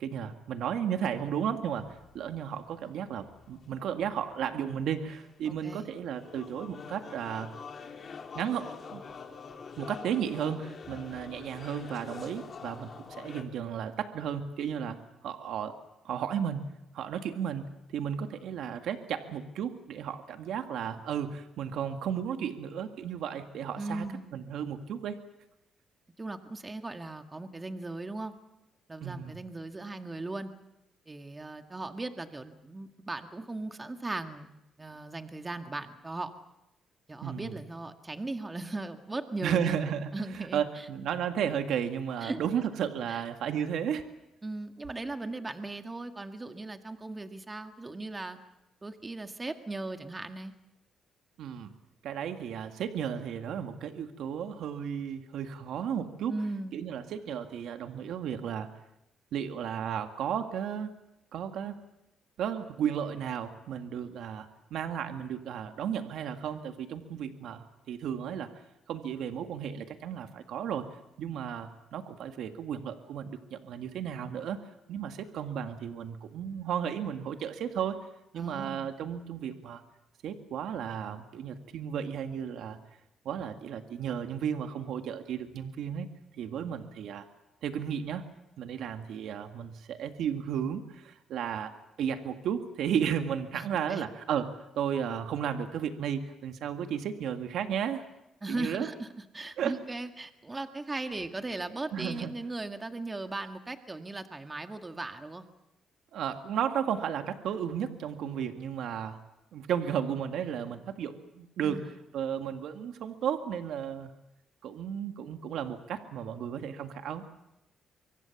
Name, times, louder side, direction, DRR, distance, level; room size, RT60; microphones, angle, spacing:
voice 1, 0.0-7.5 8.3-9.0 9.8-15.0 15.2-15.7 16.0-16.7 16.9-24.1 24.3-25.2 29.0-29.4 37.2-37.5 39.4-44.1 51.4-51.7 52.0-56.4 56.7-58.7 59.3-60.9 61.3-61.8 62.4-68.5 68.9-70.9 71.2-74.6 74.9-78.1 78.3-79.8 80.2-82.8 83.3-86.1 86.4-87.3 87.6-88.2 88.6-91.7 92.0-98.0 98.5-98.9 99.6-99.8 101.9-102.3 106.1-109.2 109.5-114.1 114.6-117.3, right 8 dB, 75° right, 7 dB, 1.9 m, -34 dB
sound 1, 1.8-2.4 2.7-2.8 3.2-13.4, left 5 dB, 45° left, 3.6 m, -46 dB
voice 2, 5.5-5.9 23.8-24.3 26.2-28.3 28.9-30.5 31.1-34.5 34.8-36.3 37.1-39.7 40.1-40.9 42.2-42.4 43.1-43.2 44.4-48.4 48.8-50.5 56.3-56.8 78.4-78.9 93.5-94.0 98.4-99.1 99.3-105.5 111.6-111.9, right 2 dB, 20° right, 6 dB, 1.9 m, -38 dB
25.0 x 23.5 x 7.1 m, 0.90 s
cardioid pair, 90°, 0 cm